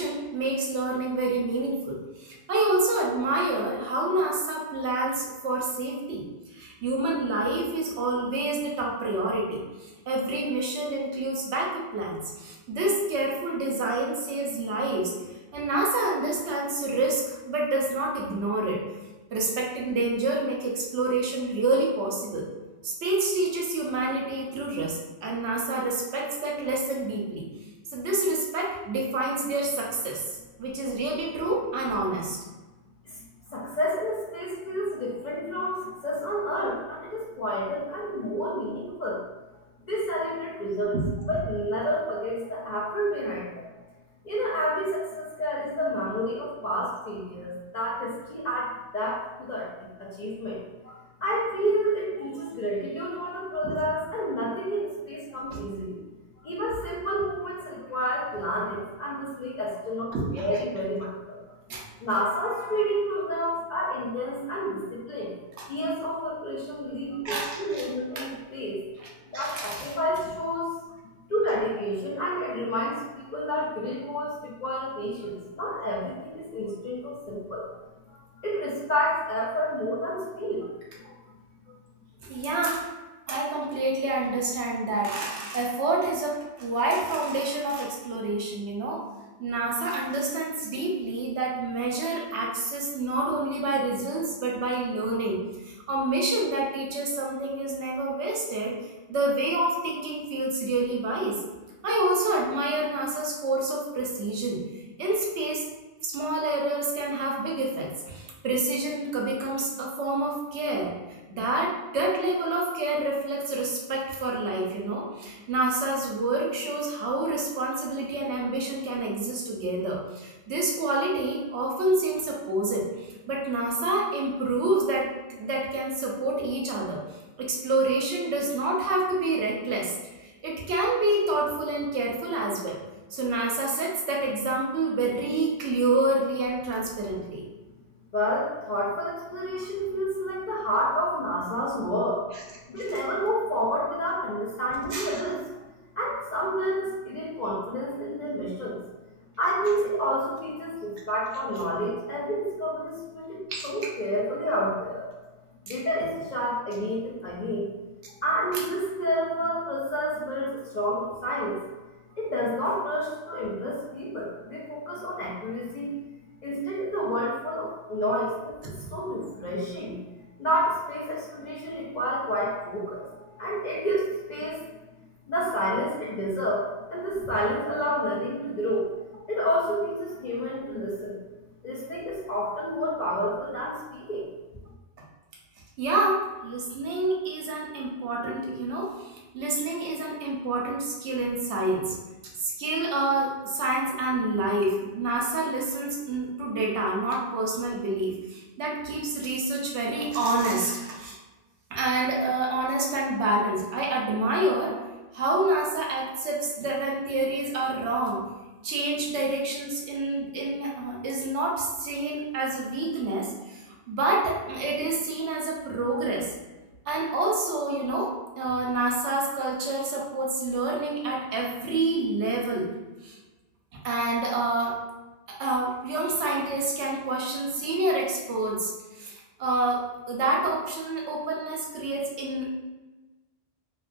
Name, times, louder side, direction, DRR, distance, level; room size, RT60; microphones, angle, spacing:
voice 1, 0.0-6.2 6.5-15.1 15.5-18.8 19.3-22.5 22.8-27.4 27.9-30.2 30.6-32.4 40.9-41.1 53.6-53.8 55.5-55.6 60.1-60.6 61.7-61.8 67.2-67.9 68.2-68.3 69.0-69.9 82.2-82.9 83.3-89.0 89.4-101.4 101.8-104.6 105.0-105.6 106.0-110.9 111.3-127.0 127.4-129.9 130.2-132.8 133.1-137.4 144.9-145.2 153.5-153.7 155.7-155.8 158.5-158.6 185.8-192.0 192.4-201.2 201.7-204.8 205.1-208.3 208.6-216.3 216.9-222.7 223.0-223.2 223.8-224.8 225.3-232.5, right 2 dB, 80° right, -1 dB, 0.9 m, -28 dB
voice 2, 33.5-39.2 39.9-41.0 41.3-43.7 44.2-49.7 50.0-56.0 56.4-60.1 60.3-61.4 62.0-65.3 65.7-68.8 69.3-70.7 71.3-77.7 78.1-80.7 81.0-81.2 138.1-142.3 142.7-145.4 146.0-148.8 149.4-155.0 155.7-157.7 158.2-161.6 162.2-165.9 166.4-170.0 170.4-174.6 175.3-178.9 179.3-181.1 181.6-184.3, equal, 55° left, -6 dB, 0.5 m, -29 dB
2.4 x 2.2 x 2.5 m, 1.2 s
omnidirectional pair, 1.2 m